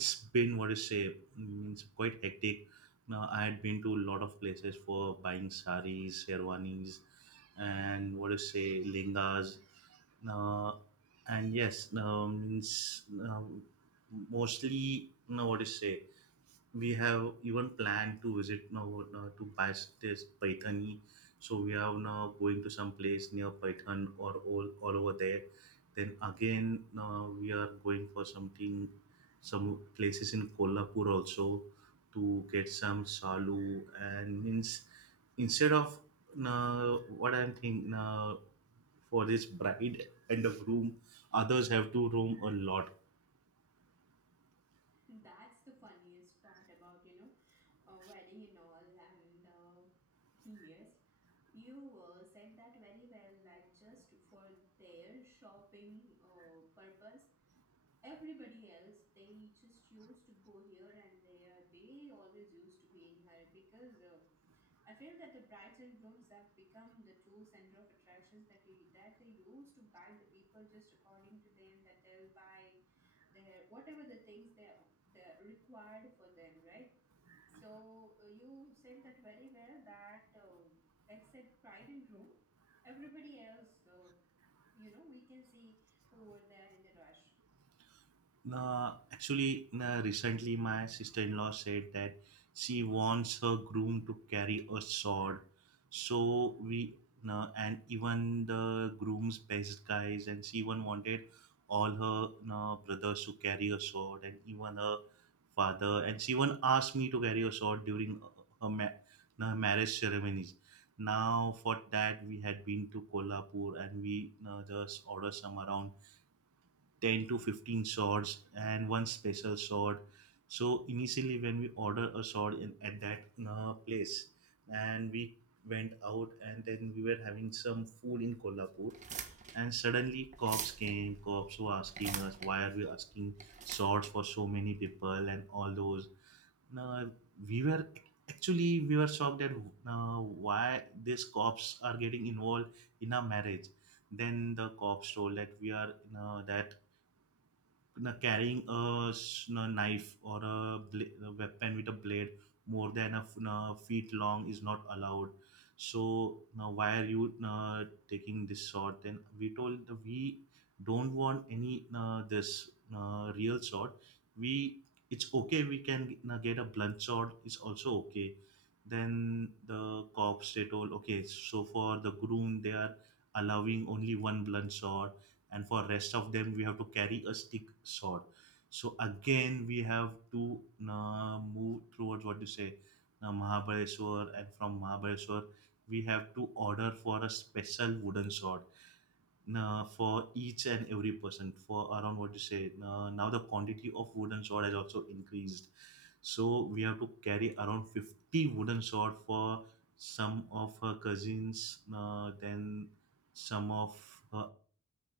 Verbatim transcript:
it's been, what to say, means quite hectic. Now I had been to a lot of places for buying saris, sherwanis, and what to say, lengas. Now, and yes, now means now, mostly now what to say. We have even planned to visit now, now to buy this Paithani. So we are now going to some place near Paithan or all, all over there. Then again, now we are going for something, some places in Kolhapur also to get some salu and means instead of now what I'm thinking now for this bride and the groom, others have to roam a lot. That's the funniest part about, you know, a wedding and all. And uh, yes, you uh, said that very well that just for their shopping uh, purpose, everybody else, they just used to go here and there. They always used to be in hurry because uh, I feel that the brides and grooms have become the true center of attractions that they, that they used to guide the people just according to them, that they'll buy their whatever the things they they're required for them, right? So uh, you said that very well that um, except bride and groom, everybody else, uh, you know, we can see who were there in the rush. Uh, actually, uh, recently my sister-in-law said that she wants her groom to carry a sword. So we, uh, and even the groom's best guys, and she even wanted all her uh, brothers to carry a sword, and even her father. And she even asked me to carry a sword during uh, her ma- uh, marriage ceremonies. Now, for that, we had been to Kolhapur, and we uh, just ordered some around ten to fifteen swords and one special sword. So initially when we ordered a sword in at that uh, place, and we went out, and then we were having some food in Kolhapur, and suddenly cops came. Cops were asking us why are we asking swords for so many people and all those. Now we were actually we were shocked that uh, why these cops are getting involved in our marriage. Then the cops told that we are uh, that na- carrying a, s- na- knife or a, bla- a weapon with a blade more than a f- na, feet long is not allowed. So now why are you na, taking this sword? Then we told the- we don't want any na, this na, real sword. We it's okay, we can na, get a blunt sword. It's also okay. Then the cops they told okay, so for the groom they are allowing only one blunt sword, and for rest of them we have to carry a stick sword. So again we have to uh, move towards what to say uh, Mahabaleshwar, and from Mahabaleshwar we have to order for a special wooden sword uh, for each and every person for around what to say uh, now the quantity of wooden sword has also increased, so we have to carry around fifty wooden sword for some of her cousins, uh, then some of her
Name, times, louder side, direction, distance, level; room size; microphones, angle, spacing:
voice 1, 0.0-2.6 3.1-7.0 7.2-9.6 10.2-10.8 11.3-13.6 14.1-16.0 16.7-21.0 21.4-28.9 29.4-31.6 32.1-35.1 35.4-36.0 36.3-38.4 39.1-42.9 46.5-46.6 48.0-48.1 50.6-50.7 77.3-77.6 88.4-92.1 92.6-95.4 95.9-97.0 97.2-101.2 101.7-105.0 105.6-108.3 108.6-109.0 109.4-115.9 117.0-124.3 124.7-125.3 125.6-128.9 129.5-133.3 133.7-136.4 136.7-137.9 138.3-142.7 143.0-143.6 144.1-146.7 148.0-152.3 152.7-160.4 160.8-163.9 164.4-164.7 165.1-168.3 168.9-173.0 173.3-175.1 175.5-178.2 178.7-182.7 183.2-185.4 185.9-188.9 189.5-198.1 198.3-199.7 200.0-202.9 203.4-204.5, right 4 dB, 85° right, 0.9 m, -36 dB
voice 2, 45.0-50.0 50.3-51.0 51.5-57.3 58.0-64.3 64.5-76.9 77.5-80.8 81.1-82.4 82.8-84.2 84.7-87.4, right 1 dB, 10° right, 3.8 m, -58 dB
sound 1, 128.8-135.3, right 7 dB, 35° right, 1.4 m, -46 dB
13.0 x 10.0 x 5.5 m
head